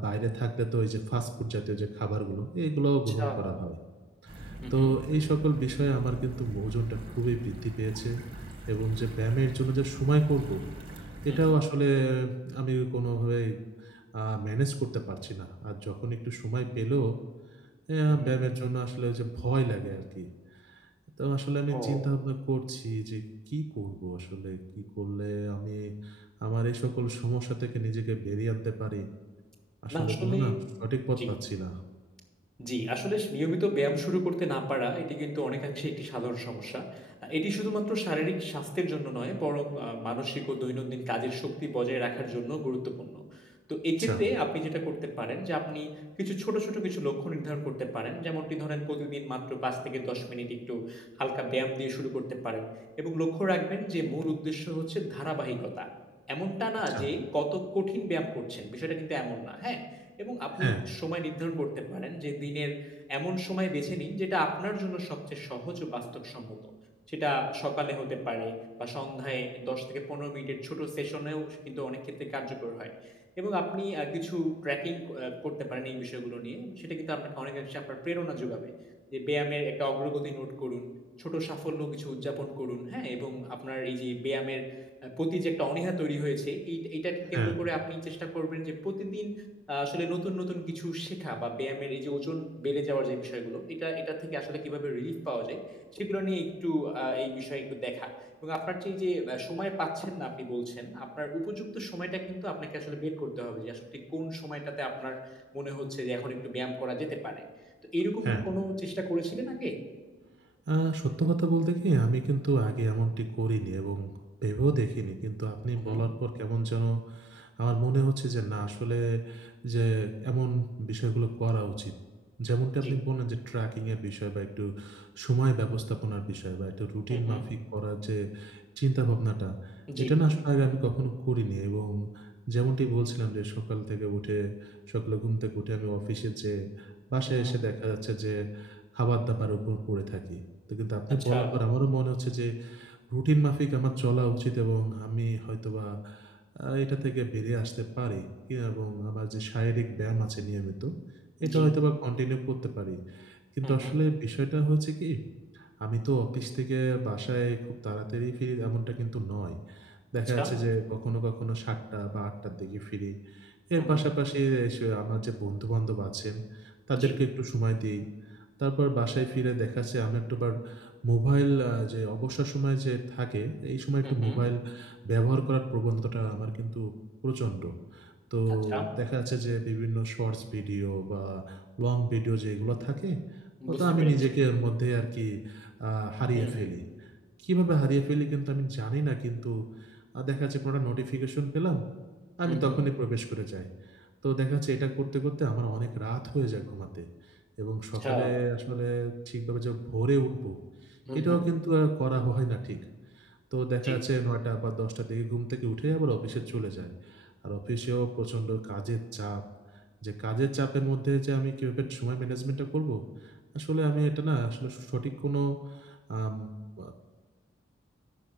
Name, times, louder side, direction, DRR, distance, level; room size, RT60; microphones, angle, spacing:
voice 1, 0.0-3.8 4.2-10.6 11.2-17.2 17.9-20.3 20.6-20.8 21.2-29.1 29.8-31.8 44.1-44.2 56.9-57.1 60.6-60.8 87.3-87.5 108.3-108.4 110.7-114.1 114.4-121.9 122.4-140.4 140.7-150.9 151.4-155.2 155.5-176.9 177.2-183.2 183.7-187.1 187.4-191.8 192.4-197.1 197.6-202.8 203.2-209.4 210.0-217.0, right 3 dB, 60° right, 7 dB, 0.5 m, -29 dB
voice 2, 3.2-3.5 4.6-4.9 11.3-11.5 18.1-18.4 21.7-22.0 29.9-30.5 31.1-31.3 32.6-43.4 43.7-45.9 46.2-52.7 53.0-55.9 56.3-59.8 60.2-66.6 67.1-78.7 79.1-80.9 81.2-84.6 85.0-89.3 89.7-95.6 95.9-98.1 98.4-103.8 104.1-105.2 105.5-107.3 107.9-109.8 115.8-116.0 122.7-122.9 127.1-127.4 129.9-130.1 137.3-137.5 141.3-141.5 151.4-151.7 153.6-153.9 160.4-160.5 163.8-164.1 166.9-167.1 174.0-174.4 178.5-178.9 183.6-184.1 186.3-186.7 192.4-192.8 198.0-198.3 201.1-201.4 203.8-204.0, equal, 5° left, 2 dB, 1.2 m, -33 dB
sound 1, 4.3-11.5, right 1 dB, 30° right, 0.9 m, -43 dB
9.3 x 5.8 x 5.2 m, 1.4 s
head